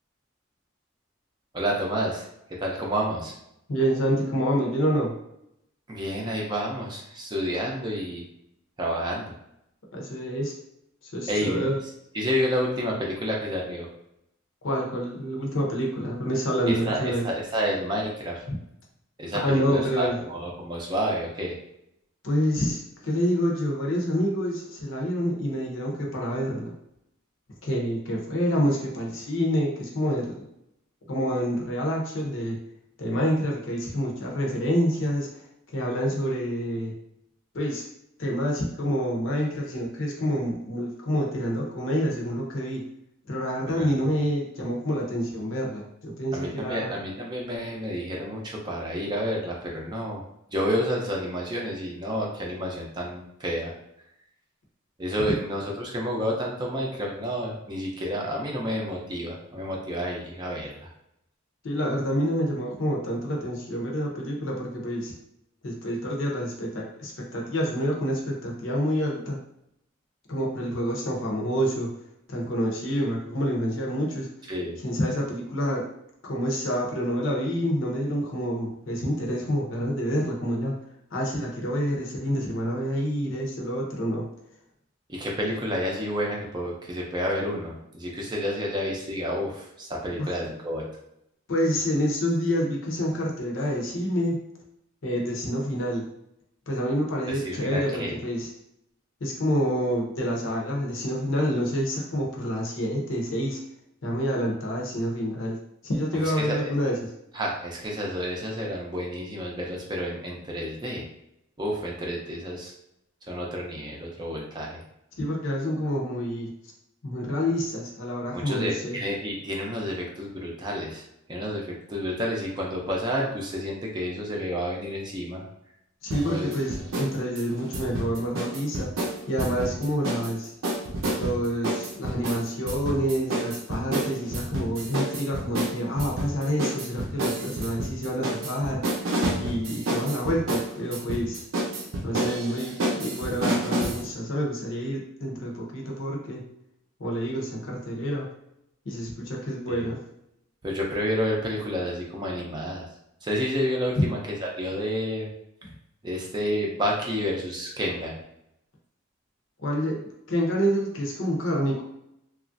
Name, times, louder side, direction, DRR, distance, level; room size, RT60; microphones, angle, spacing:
voice 1, 1.5-2.2 2.5-3.3 5.9-8.2 8.8-9.3 11.3-11.7 12.1-13.9 16.7-18.4 19.2-21.5 43.7-43.9 46.3-50.2 50.5-53.7 55.0-60.9 74.5-74.8 85.1-90.8 97.4-98.2 106.4-106.7 107.3-111.1 111.6-112.7 113.3-114.8 118.3-121.0 121.3-125.4 126.2-126.5 149.7-149.9 150.6-152.8 153.2-155.3 156.0-158.2, equal, 20° right, -2 dB, 0.5 m, -30 dB
voice 2, 3.7-5.2 9.9-10.6 11.0-11.7 14.6-17.2 18.5-18.6 19.4-20.2 22.2-26.7 27.6-30.5 31.1-32.6 33.0-35.3 35.7-36.9 37.5-37.8 38.2-42.8 43.3-47.0 55.3-55.4 61.6-65.1 65.6-69.4 70.3-71.9 72.3-74.3 74.8-75.9 76.2-80.7 81.1-84.2 90.2-90.3 91.5-94.4 95.0-96.1 96.7-98.5 99.2-103.6 104.0-105.6 105.8-107.1 115.2-116.5 117.0-119.0 126.0-128.9 129.3-130.5 131.1-138.9 139.4-141.4 142.0-146.4 147.0-148.3 148.9-150.0 159.6-161.8, equal, 65° left, -1 dB, 0.7 m, -27 dB
sound 1, 126.1-127.1 127.4-130.3 130.6-144.0, right 1 dB, 75° right, 0.6 m, -29 dB
3.1 x 2.4 x 2.5 m, 0.79 s
head